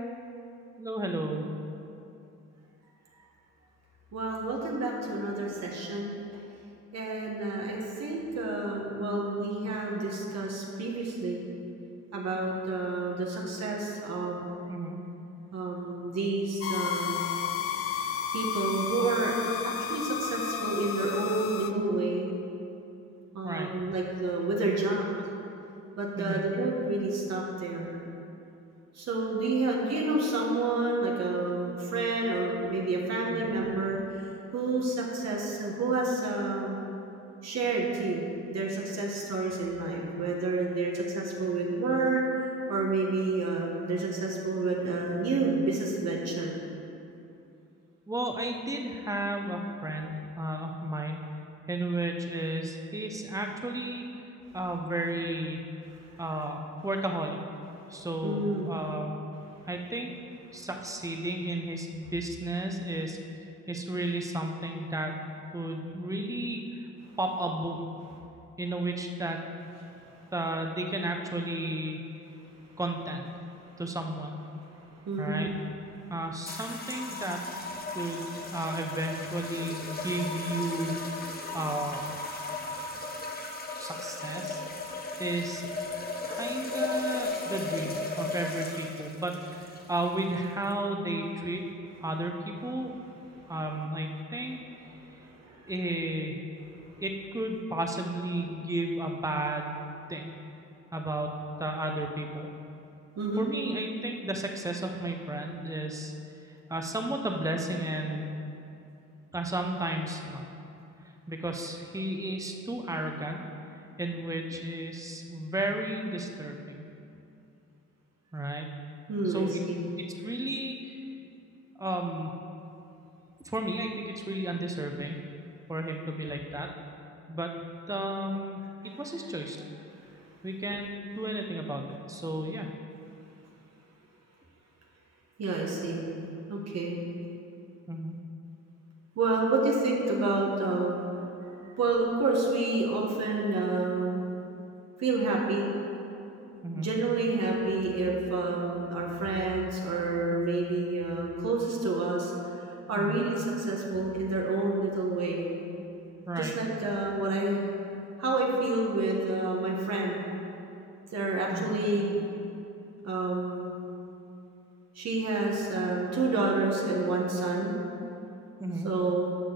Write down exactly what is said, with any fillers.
Hello, hello. Well, welcome back to another session. And uh, I think, uh, well, we have discussed previously about uh, the success of Mm-hmm. um, these um, people who are actually successful in their own little way, Right. um, like the, with their jobs, but uh, Mm-hmm. they don't really stop there. So do you have, do you know someone like a friend or maybe a family member who success who has um, shared to you their success stories in life, whether they're successful with work or maybe uh, they're successful with a new business venture? Well, I did have a friend uh, of mine, in which is he's actually uh, very uh, workaholic. So Mm, um, I think succeeding in his business is is really something that would really pop a boom, in which that uh, they can actually content to someone, right? mm-hmm, Uh, something that could uh, eventually give you uh, success is kind of the dream of every people, but uh, with how they treat other people, um, I think eh, it could possibly give a bad thing about the other people. For me, I mm-hmm. think the success of my friend is uh, somewhat a blessing and uh, sometimes not, because he is too arrogant, in which is very disturbing, right? Mm, I So it see. it's really um for me, I think it's really undeserving for him to be like that. But um, it was his choice. We can't do anything about it. So yeah. Yeah, I see. Okay. Mhm. Well, what do you think about? Uh, well, of course, we often um, feel happy, Mhm. genuinely happy if um, our friends or maybe uh, closest to us are really Mhm. successful in their own little way. Just Right. like uh, what I, how I feel with uh, my friend. They're Mhm. actually, um, she has um, two daughters and one son. Mhm. So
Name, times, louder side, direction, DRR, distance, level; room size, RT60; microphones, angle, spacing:
voice 1, 0.8-1.5 14.7-15.0 23.4-23.7 26.2-26.5 33.3-33.5 48.1-51.2 51.7-54.0 54.5-55.6 56.2-57.4 57.9-59.2 59.7-60.1 60.5-63.2 63.7-65.2 65.5-66.9 67.2-67.9 68.6-69.4 70.3-72.0 72.8-73.3 73.8-74.4 75.2-75.5 76.1-77.4 77.9-81.0 81.5-82.0 83.8-84.6 85.2-85.7 86.2-91.6 92.0-92.9 93.5-94.6 95.7-96.4 97.0-99.8 100.1-100.3 100.9-102.5 103.4-106.1 106.7-108.5 109.3-110.4 111.3-113.4 114.0-116.8 118.3-118.7 119.2-119.6 120.0-121.0 121.8-122.3 123.4-125.2 125.7-126.7 127.3-127.5 127.9-128.6 129.0-129.6 130.4-131.8 132.1-132.7 137.9-138.1 146.6-146.9 152.9-153.2 156.3-156.5 161.5-161.8 168.6-168.9, right 1 dB, 10° right, 3 dB, 0.9 m, -33 dB
voice 2, 4.1-6.2 6.9-11.4 12.1-14.4 15.5-17.2 18.3-19.3 19.6-22.3 23.3-25.1 26.0-27.9 29.0-34.0 34.5-36.8 37.4-38.2 38.5-42.2 42.7-46.6 58.2-58.7 75.0-75.5 95.2-95.7 96.9-97.0 103.2-103.5 119.1-119.8 135.4-136.1 136.5-137.0 139.2-141.0 141.8-144.2 145.0-145.7 146.8-152.3 152.9-155.5 156.4-157.8 158.2-160.2 161.1-162.2 163.0-163.7 164.9-167.8 168.8-169.3, right 2 dB, 60° right, -2 dB, 1.4 m, -29 dB
sound 1, 16.6-21.7, left 8 dB, 50° left, 0.5 m, -32 dB
sound 2, 76.5-90.7, left 3 dB, 30° left, 1.1 m, -36 dB
11.5 x 6.3 x 4.0 m, 2.7 s
cardioid pair, 90°, 30 cm